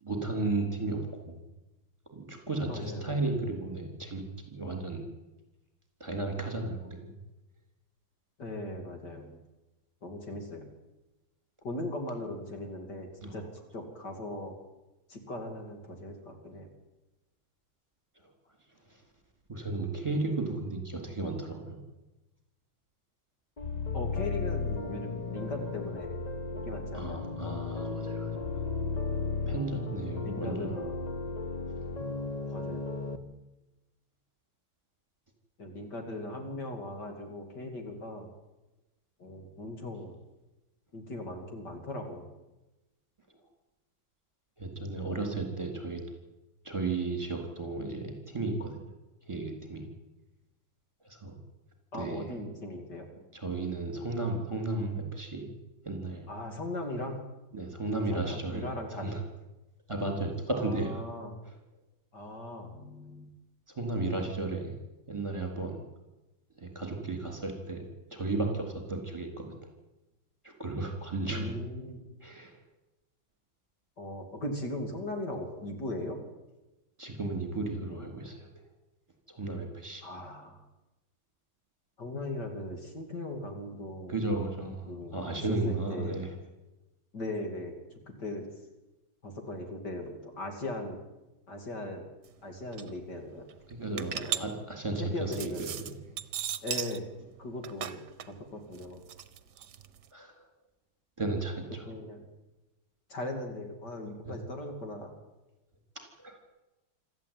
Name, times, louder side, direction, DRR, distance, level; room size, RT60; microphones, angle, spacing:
voice 1, 0.0-1.4 2.1-5.0 6.0-7.1 13.2-13.4 19.5-21.8 26.9-28.3 29.5-30.8 44.6-46.0 46.6-48.9 49.3-49.9 51.0-51.3 51.9-52.4 53.3-55.5 55.8-56.3 57.5-59.2 59.9-61.0 61.5-61.6 63.7-64.7 65.1-65.8 66.6-67.8 68.1-69.6 70.4-71.6 72.2-72.5 77.0-78.5 79.3-80.0 84.1-86.3 93.7-95.8 100.1-100.4 101.2-101.9 104.2-104.3 106.2-106.4, right 2 dB, 15° right, 3 dB, 4.0 m, -34 dB
voice 2, 2.7-3.3 8.4-9.4 10.0-10.7 11.6-13.4 13.7-14.6 15.1-16.7 23.9-26.2 26.5-27.2 30.2-31.0 32.5-32.9 35.6-38.3 39.2-40.2 40.9-42.3 51.9-53.1 56.3-57.2 57.9-59.2 60.5-61.3 62.1-63.3 71.3-72.0 74.0-76.2 80.0-80.6 82.0-84.2 84.8-86.3 87.1-87.7 88.1-88.5 89.2-91.0 91.5-92.1 92.4-93.5 93.9-94.5 95.0-95.6 96.6-97.0 97.4-99.0 101.9-102.2 103.1-105.1, left 1 dB, 55° left, 3 dB, 3.4 m, -39 dB
sound 1, 23.6-33.2, left 4 dB, 25° left, 1.2 m, -35 dB
sound 2, 92.2-92.3 92.5-92.9 93.4-97.0 97.4-100.1, right 9 dB, 60° right, 1.5 m, -37 dB
26.5 x 13.5 x 9.3 m, 1.0 s
omnidirectional pair, 2.3 m